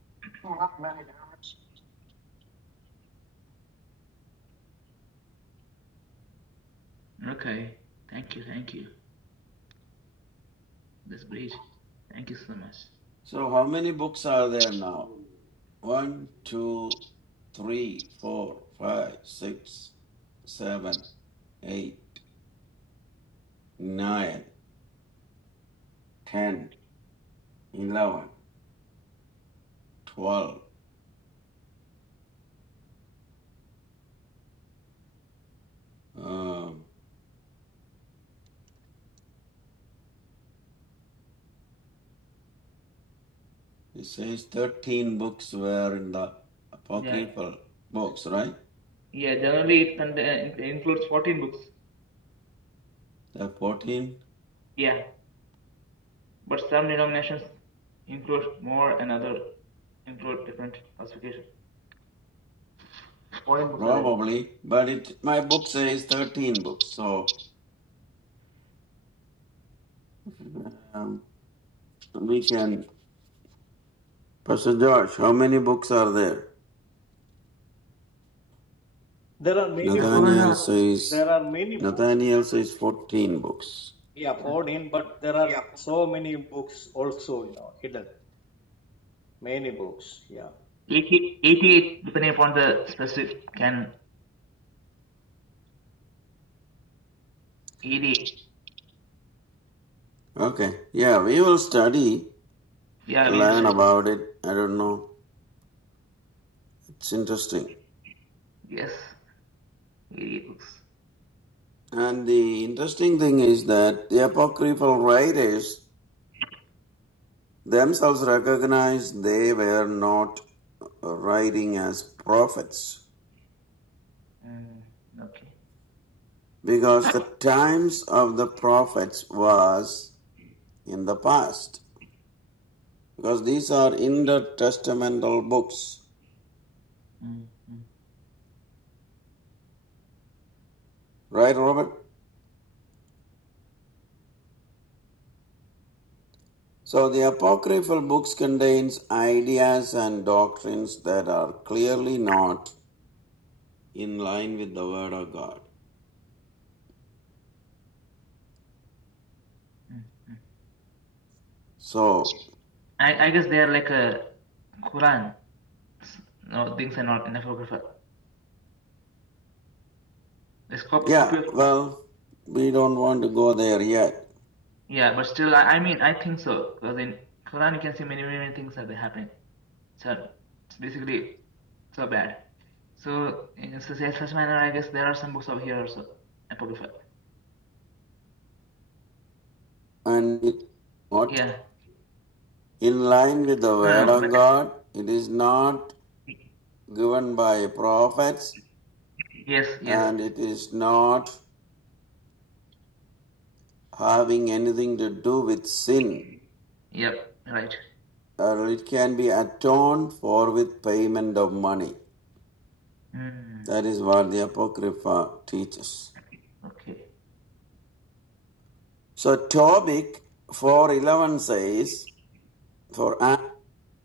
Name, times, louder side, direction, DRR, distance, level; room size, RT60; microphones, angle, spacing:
voice 1, 0.5-0.9 11.5-11.6 13.3-15.0 15.8-17.0 17.6-19.9 20.5-21.0 21.6-21.9 23.8-24.4 26.3-26.7 27.7-28.3 30.2-30.5 36.2-36.8 43.9-46.3 46.9-47.6 47.9-48.5 53.3-54.1 63.8-67.3 70.4-71.2 72.1-72.8 74.5-76.4 79.8-81.2 81.8-83.9 85.5-85.6 100.4-102.2 103.3-105.0 107.0-107.7 111.9-115.8 117.7-120.3 120.8-123.0 126.6-130.1 130.9-131.7 133.2-135.9 141.3-141.9 146.9-152.6 153.9-155.5 161.8-162.3 171.1-171.9 172.5-174.1 190.0-190.6 191.1-191.3 192.8-194.7 194.9-195.8 196.9-198.5 199.9-201.3 204.0-206.2 208.4-211.9 213.7-216.1 219.2-220.1 220.5-222.0 222.9-223.4, right 2 dB, 25° right, 7 dB, 0.9 m, -23 dB
voice 2, 7.2-7.7 8.1-8.9 11.1-11.6 12.1-12.7 14.9-15.0 47.0-47.2 49.1-51.5 54.8-55.0 56.5-57.4 58.1-59.4 60.1-60.7 61.0-61.4 63.5-64.1 80.0-80.5 84.4-84.5 90.9-93.9 97.8-98.2 103.1-103.7 108.7-109.1 110.1-110.4 124.4-124.8 125.2-125.3 127.0-127.1 137.2-137.8 159.9-160.0 163.0-164.2 164.8-165.3 166.0-166.1 166.5-167.8 170.7-171.4 174.9-177.1 177.5-179.3 180.0-180.2 180.8-181.2 182.0-182.3 183.0-186.0 186.6-186.9 191.3-191.5 193.8-194.3 199.3-200.1 206.9-207.2 207.5-207.8 213.1-213.7 216.6-217.0, right 3 dB, 70° right, 9 dB, 2.2 m, -24 dB
voice 3, 79.4-80.3 81.1-82.0 84.2-88.1 89.4-90.5, left 2 dB, 25° left, 7 dB, 1.0 m, -28 dB
19.5 x 18.5 x 3.8 m, 0.35 s
head